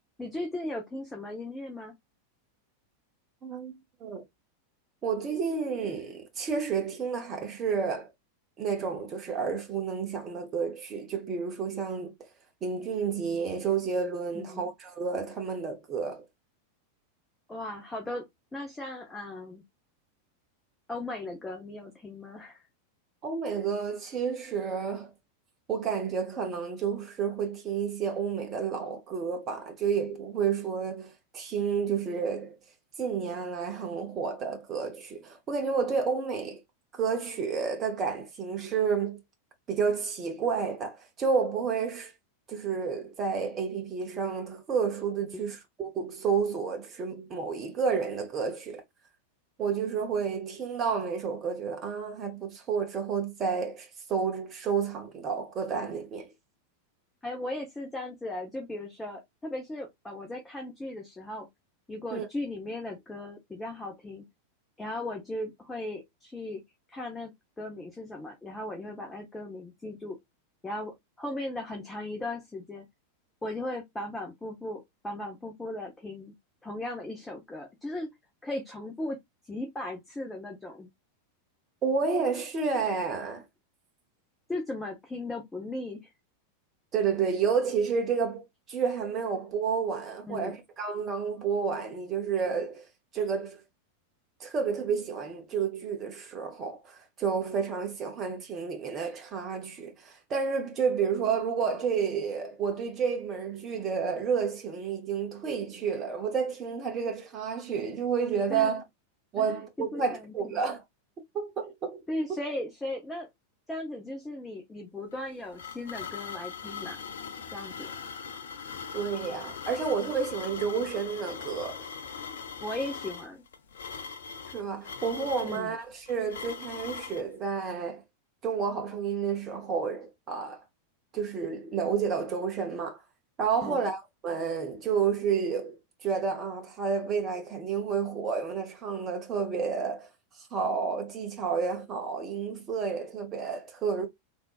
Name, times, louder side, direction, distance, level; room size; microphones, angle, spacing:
voice 1, 0.2-1.9 14.3-14.7 17.5-18.2 18.5-19.6 20.9-22.6 45.3-45.5 57.2-61.5 61.9-64.2 64.8-66.6 66.9-67.3 67.6-70.2 70.6-72.9 73.4-76.3 76.6-78.1 78.4-79.2 79.4-80.9 84.5-86.1 90.2-90.6 108.5-108.8 109.4-110.6 112.1-113.3 113.7-117.0 117.5-117.9 122.6-123.4 125.4-125.7 133.6-133.9, left 1 dB, 10° left, 0.8 m, -37 dB
voice 2, 3.4-4.2 5.0-8.1 8.6-12.1 12.6-16.2 23.2-25.1 25.7-32.6 33.0-36.6 36.9-39.2 39.7-42.1 42.5-48.8 49.6-56.3 62.1-62.3 81.8-83.5 86.9-92.8 93.1-93.6 94.4-108.8 109.3-110.8 111.3-112.0 112.3-112.4 118.9-121.8 124.5-128.0 128.4-130.6 131.1-133.0 133.4-140.1 140.4-144.1, right 6 dB, 30° right, 0.8 m, -30 dB
sound 1, 115.1-127.3, left 6 dB, 65° left, 0.4 m, -40 dB
3.6 x 2.6 x 2.4 m
figure-of-eight pair, 90°, 0 cm